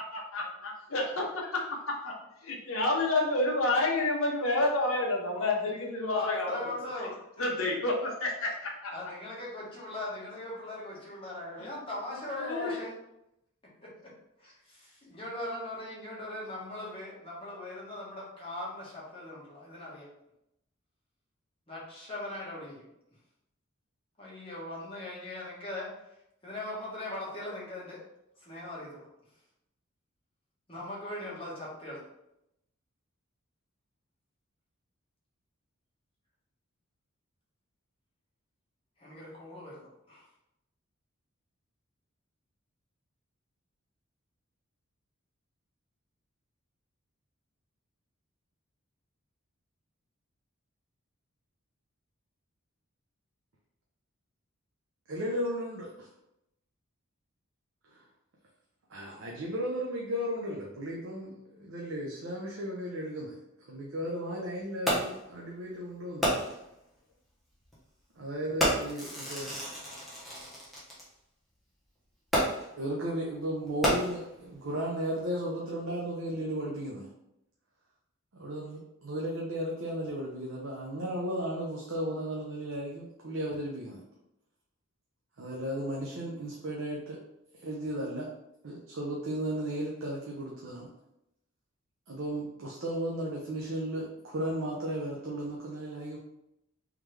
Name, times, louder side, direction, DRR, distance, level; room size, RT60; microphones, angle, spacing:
voice 1, 0.0-1.7 2.0-2.1 2.4-6.7 7.4-8.9 11.6-11.7 12.4-12.8, left 2 dB, 75° left, 0 dB, 0.9 m, -29 dB
voice 2, 6.1-7.4 8.9-12.9 14.0-14.1 14.4-20.1 21.7-22.8 24.2-26.1 26.4-28.0 28.4-29.1 30.7-32.0 39.0-40.2, left 1 dB, 25° left, -7 dB, 1.3 m, -40 dB
voice 3, 55.1-56.1 57.9-58.0 58.9-63.4 63.7-66.3 68.2-69.6 72.8-77.1 78.3-84.0 85.4-87.2 87.6-88.3 88.6-90.9 92.1-96.2, right 1 dB, 70° right, -3 dB, 0.7 m, -35 dB
Fireworks, 64.9-65.3 66.2-66.7 67.6-67.8 68.6-71.0 72.3-72.8 73.7-74.5 75.2-75.3, equal, ahead, 1.0 m, -30 dB
3.6 x 3.2 x 3.3 m, 0.83 s
head